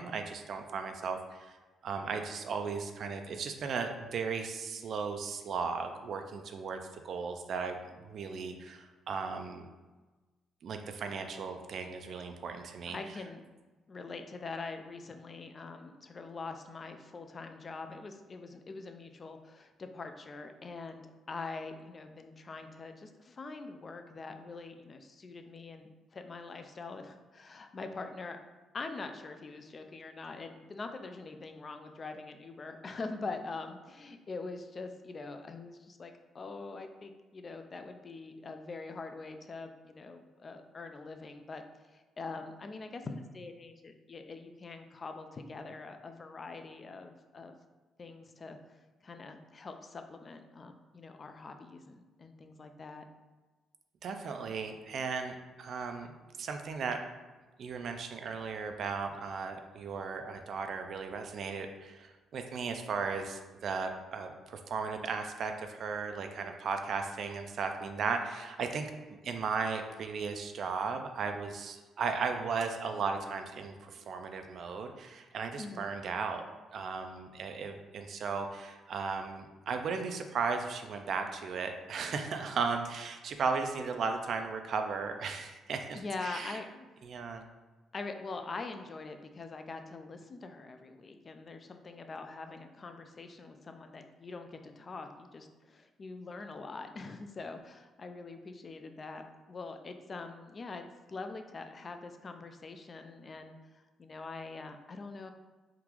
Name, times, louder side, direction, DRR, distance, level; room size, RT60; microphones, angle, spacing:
voice 1, 0.0-1.6 1.8-9.7 10.6-13.0 54.0-56.1 56.4-57.0 57.6-68.9 69.2-76.4 76.7-86.6 87.0-87.4, right 5 dB, 60° right, 6 dB, 0.3 m, -36 dB
voice 2, 12.9-13.4 13.9-28.4 28.7-47.6 48.0-53.0 75.6-75.9 85.9-86.9 87.9-105.3, left 3 dB, 40° left, 6 dB, 0.3 m, -44 dB
3.5 x 2.4 x 3.0 m, 1.2 s
cardioid pair, 90°, 0 cm